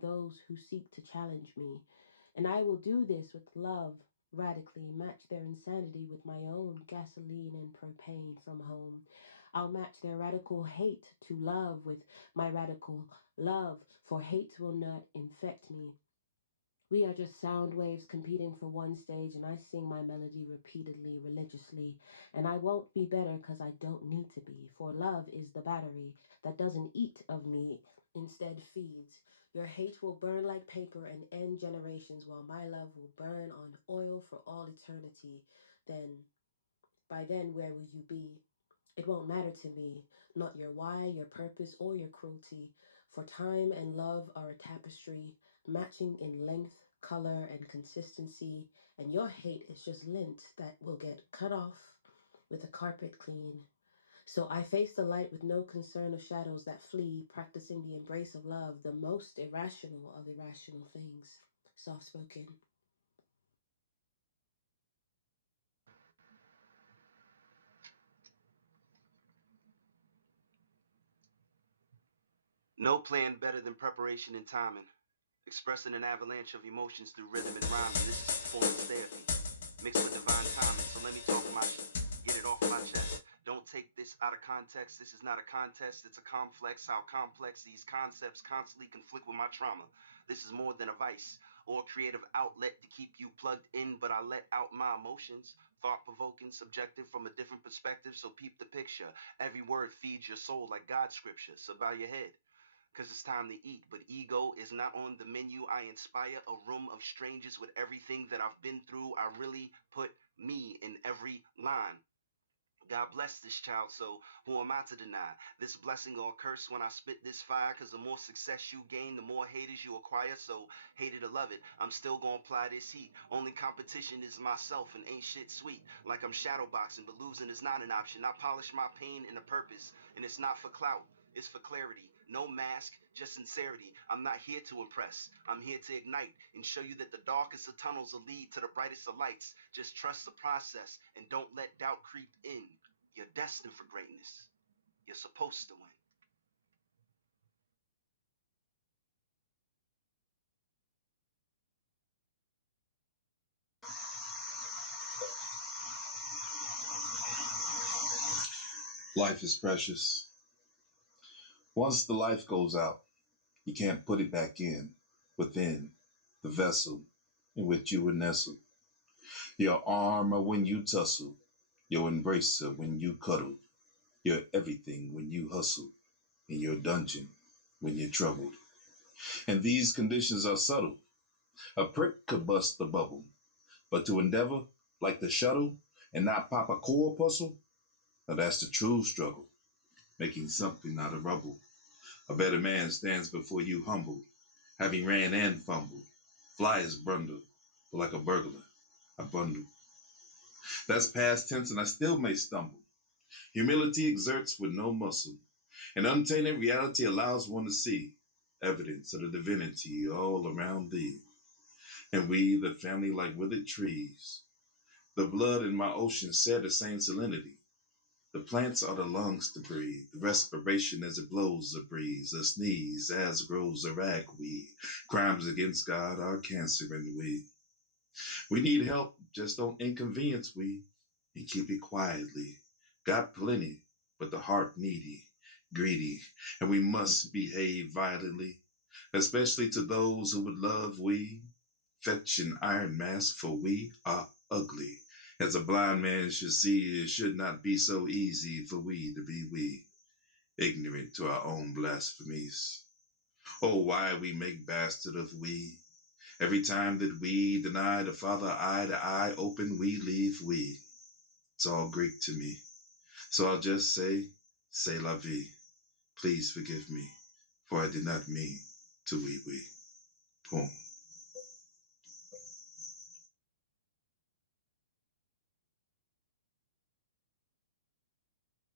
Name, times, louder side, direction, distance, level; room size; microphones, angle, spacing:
voice 1, 0.0-4.0 4.3-15.9 16.9-26.1 26.4-36.2 37.1-38.4 39.0-52.2 52.5-53.6 54.1-61.4 61.8-62.5, left 6 dB, 85° left, 0.4 m, -38 dB
voice 2, 72.8-74.9 75.5-79.3 79.8-81.8 82.2-110.1 110.4-112.0 112.8-131.1 131.3-142.8 143.1-144.5 145.1-145.9, right 6 dB, 80° right, 0.4 m, -39 dB
sound 1, 77.3-83.2, left 4 dB, 50° left, 0.7 m, -34 dB
voice 3, 153.8-160.2 161.2-161.5 161.8-163.0 163.7-164.9 165.4-165.9 166.4-167.0 167.6-168.6 169.2-171.3 171.9-173.6 174.2-175.9 176.5-177.3 177.8-178.6 179.2-181.0 181.6-183.3 183.9-184.6 185.0-185.7 186.1-187.5 188.3-189.4 190.2-191.6 192.0-194.2 194.8-196.0 196.6-197.4 197.9-198.6 199.2-199.6 200.6-202.8 203.3-205.4 205.7-208.1 208.6-211.2 211.8-214.4 215.2-217.6 218.3-227.4 228.1-230.8 231.4-232.5 233.1-233.8 234.2-235.2 235.4-238.5 238.9-241.4 242.0-244.2 244.5-249.8 250.6-252.8 253.4-255.8 256.2-260.8 261.6-262.6 263.1-264.3 264.7-265.5 266.2-267.2 267.7-268.7 269.1-269.7 270.4-271.5 272.1-272.2 272.5-272.9, left 2 dB, 5° left, 0.7 m, -33 dB
2.7 x 2.3 x 3.0 m
hypercardioid pair, 175°, 0 cm